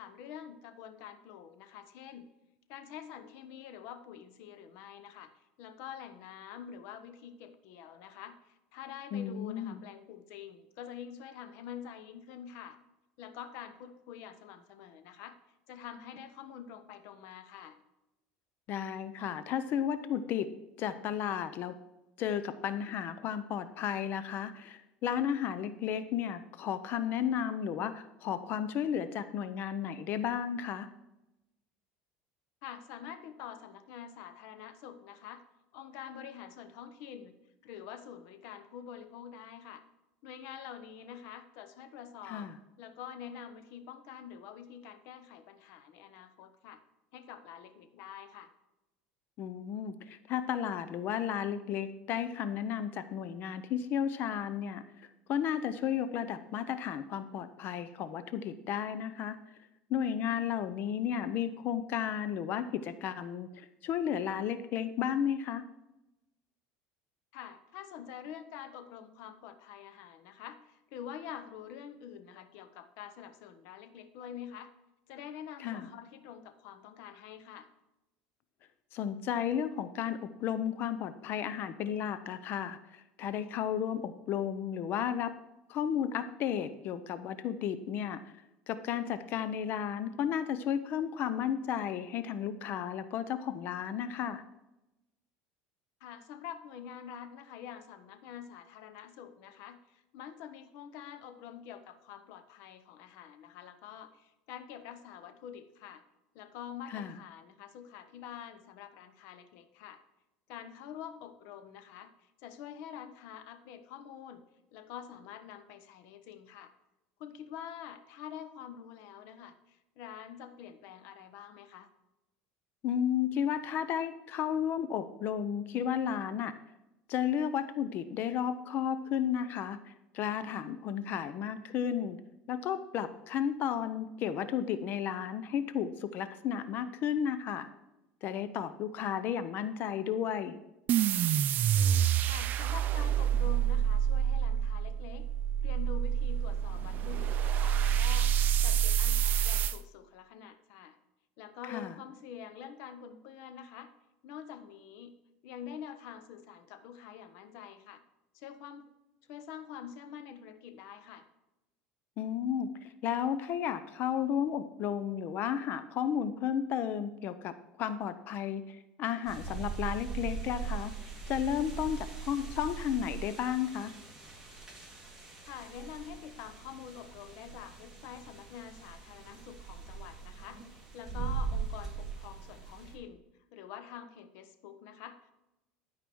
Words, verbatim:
ถามเรื่องกระบวนการปลูกนะคะเช่นการใช้สารเคมีหรือว่าปุ๋ยอินทรีย์หรือไม่นะคะแล้วก็แหล่งน้ำหรือว่าวิธีเก็บเกี่ยวนะคะถ้าได้อืไปดูนะคะแปลงมปลูกจริงก็จะยิ่งช่วยทำให้มั่นใจยิ่งขึ้นค่ะแล้วก็การพูดคุยอย่างสม่ำเสมอนะคะจะทำให้ได้ข้อมูลตรงไปตรงมาค่ะ ได้ค่ะถ้าซื้อวัตถุดิบจากตลาดแล้วเจอกับปัญหาความปลอดภัยล่ะคะร้านอาหารเล็กๆเนี่ยขอคำแนะนำหรือว่าขอความช่วยเหลือจากหน่วยงานไหนได้บ้างคะค่ะสามารถติดต่อสำนักงานสาธารณสุขนะคะองค์การบริหารส่วนท้องถิ่นหรือว่าศูนย์บริการผู้บริโภคได้ค่ะหน่วยงานเหล่านี้นะคะจะช่วยตรวจสอบค่ะแล้วก็แนะนำวิธีป้องกันหรือว่าวิธีการแก้ไขปัญหาในอนาคตค่ะให้กับร้านเล็กๆได้ค่ะ อืมถ้าตลาดหรือว่าร้านเล็กๆได้คำแนะนำจากหน่วยงานที่เชี่ยวชาญเนี่ยก็น่าจะช่วยยกระดับมาตรฐานความปลอดภัยของวัตถุดิบได้นะคะหน่วยงานเหล่านี้เนี่ยมีโครงการหรือว่ากิจกรรมช่วยเหลือร้านเล็กๆบ้างไหมคะค่ะถ้าสนใจเรื่องการอบรมความปลอดภัยอาหารนะคะหรือว่าอยากรู้เรื่องอื่นนะคะเกี่ยวกับการสนับสนุนร้านเล็กๆด้วยไหมคะจะได้แนะนำค่ะ หัวข้อที่ตรงกับความต้องการให้ค่ะ สนใจเรื่องของการอบรมความปลอดภัยอาหารเป็นหลักอะค่ะถ้าได้เข้าร่วมอบรมหรือว่ารับข้อมูลอัปเดตเกี่ยวกับวัตถุดิบเนี่ยกับการจัดการในร้านก็น่าจะช่วยเพิ่มความมั่นใจให้ทั้งลูกค้าแล้วก็เจ้าของร้านนะคะค่ะสำหรับหน่วยงานรัฐนะคะอย่างสำนักงานสาธารณสุขนะคะมักจะมีโครงการอบรมเกี่ยวกับความปลอดภัยของอาหารนะคะแล้วก็การเก็บรักษาวัตถุดิบค่ะแล้วก็มาตรค่ะฐานนะคะสุขาภิบาลสำหรับร้านค้าเล็กๆค่ะการเข้าร่วมอบรมนะคะจะช่วยให้ร้านค้าอัปเดตข้อมูลแล้วก็สามารถนำไปใช้ได้จริงค่ะคุณคิดว่าถ้าได้ความรู้แล้วนะคะร้านจะเปลี่ยนแปลงอะไรบ้างไหมคะ อืมคิดว่าถ้าได้เข้าร่วมอบรมคิดว่าร้านอะจะเลือกวัตถุดิบได้รอบคอบขึ้นนะคะกล้าถามคนขายมากขึ้นแล้วก็ปรับขั้นตอนเก็บวัตถุดิบในร้านให้ถูกสุขลักษณะมากขึ้นนะคะจะได้ตอบลูกค้าได้อย่างมั่นใจด้วยค่ะสำหรับการอบรมนะคะช่วยให้ร้านค้าเล็กๆเรียนรู้วิธีตรวจสอบวัตถุดิบนะคะแล้วก็จัดเก็บอาหารอย่างถูกสุขลักษณะค่ะแล้วก็ลค่ะดความเสี่ยงเรื่องการปนเปื้อนนะคะนอกจากนี้ยังได้แนวทางสื่อสารกับลูกค้าอย่างมั่นใจค่ะช่วยความช่วยสร้างความเชื่อมั่นในธุรกิจได้ค่ะ อืมแล้วถ้าอยากเข้าร่วมอบรมหรือว่าหาข้อมูลเพิ่มเติมเกี่ยวกับความปลอดภัยอาหารสำหรับร้านเล็กๆล่ะคะจะเริ่มต้นจากช่องช่องทางไหนได้บ้างคะค่ะแนะนำให้ติดตามข้อมูลอบรมได้จากเว็บไซต์สำนักงานสาธารณสุขของจังหวัดนะคะแล้วก็องค์กรปกครองส่วนท้องถิ่นหรือว่าทางเพจ เฟซบุ๊ก นะคะ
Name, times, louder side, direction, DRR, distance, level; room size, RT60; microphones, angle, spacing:
voice 1, 0.0-2.3 2.7-5.3 5.6-12.8 13.2-15.4 15.7-17.8 32.6-35.4 35.7-37.3 37.6-39.8 40.2-42.5 42.8-46.8 47.1-48.5 67.3-74.7 75.1-77.7 96.0-106.0 106.3-110.0 110.5-112.1 112.4-114.4 114.7-116.7 117.2-121.9 142.2-145.3 145.6-148.3 148.6-151.0 151.4-153.9 154.2-155.2 155.4-158.0 158.3-158.9 159.3-161.3 175.5-183.2 183.5-185.3, left 9 dB, 70° left, 10 dB, 1.1 m, -46 dB
voice 2, 9.1-9.8 18.7-20.5 20.8-21.7 22.2-30.9 42.3-42.5 49.4-54.8 55.3-59.4 59.9-65.6 75.6-75.9 78.9-85.3 85.7-88.2 88.7-94.4 106.9-107.1 122.8-126.5 127.1-132.2 132.5-137.7 138.2-140.6 151.7-151.9 162.2-167.5 167.8-170.9 171.3-173.9, left 9 dB, 55° left, 12 dB, 0.7 m, -33 dB
sound 1, 140.9-149.8, right 9 dB, 45° right, 0.5 m, -28 dB
sound 2, 169.3-182.9, right 5 dB, 10° right, 3.3 m, -40 dB
12.5 x 4.9 x 6.2 m, 0.94 s
supercardioid pair, 120°, 4 cm